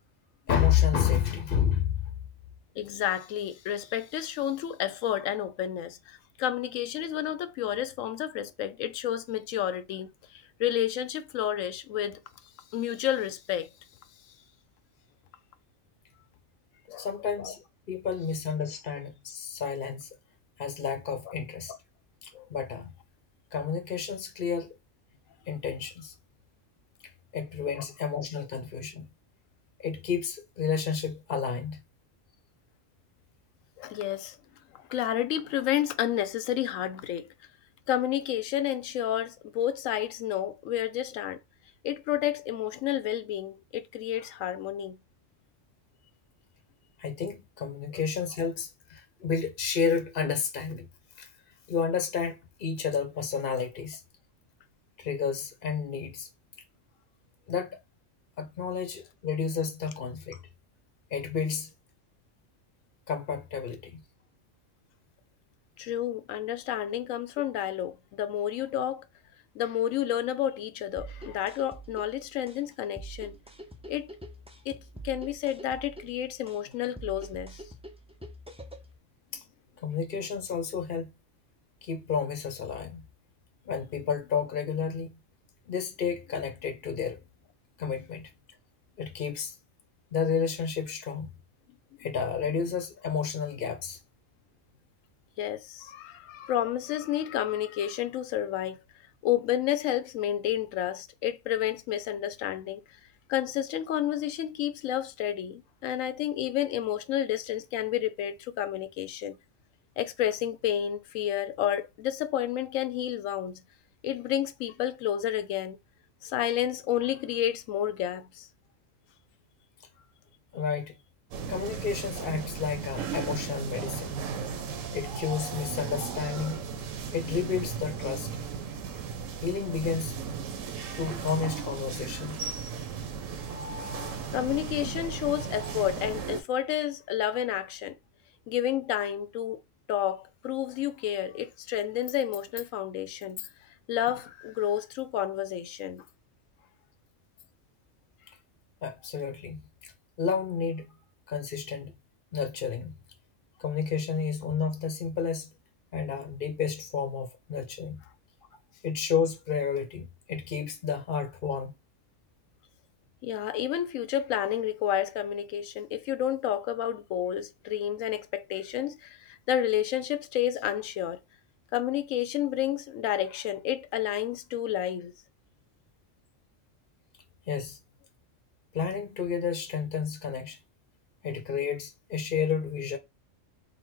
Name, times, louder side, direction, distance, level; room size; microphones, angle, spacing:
voice 1, 0.5-1.9 17.0-20.1 20.6-21.7 22.2-22.9 23.5-24.7 25.5-26.1 27.3-29.1 29.8-31.8 47.0-50.9 51.2-51.3 51.7-54.0 55.0-56.3 57.5-57.8 58.4-60.4 61.1-61.7 63.1-64.0 79.3-79.4 79.8-81.1 81.8-83.0 83.7-85.1 85.7-87.2 87.8-88.3 89.0-89.5 90.1-91.3 92.0-94.0 120.5-120.9 121.5-124.2 124.9-126.7 127.1-128.3 129.4-130.2 130.9-132.4 134.8-134.9 148.8-149.9 150.2-150.9 151.3-151.9 152.3-153.0 153.6-155.5 155.9-158.0 158.8-161.7 177.5-177.8 178.7-180.6 181.2-183.0, left 7 dB, 50° left, 0.8 m, -31 dB
voice 2, 2.8-12.2 12.7-13.7 16.9-17.1 22.3-22.5 27.8-27.9 33.8-34.4 34.7-37.3 37.9-41.4 41.8-45.0 65.8-69.0 69.5-73.4 73.9-74.1 74.7-74.8 75.0-77.6 95.4-98.8 99.2-102.8 103.3-109.4 110.0-113.6 114.0-115.8 116.2-118.5 134.3-138.0 138.5-139.6 139.9-143.5 143.9-146.0 163.2-171.2 171.7-175.1, left 11 dB, 85° left, 1.0 m, -30 dB
sound 1, 71.0-79.0, right 2 dB, 10° right, 0.4 m, -45 dB
sound 2, 121.3-136.4, right 6 dB, 85° right, 1.1 m, -36 dB
3.9 x 2.2 x 4.4 m
omnidirectional pair, 1.3 m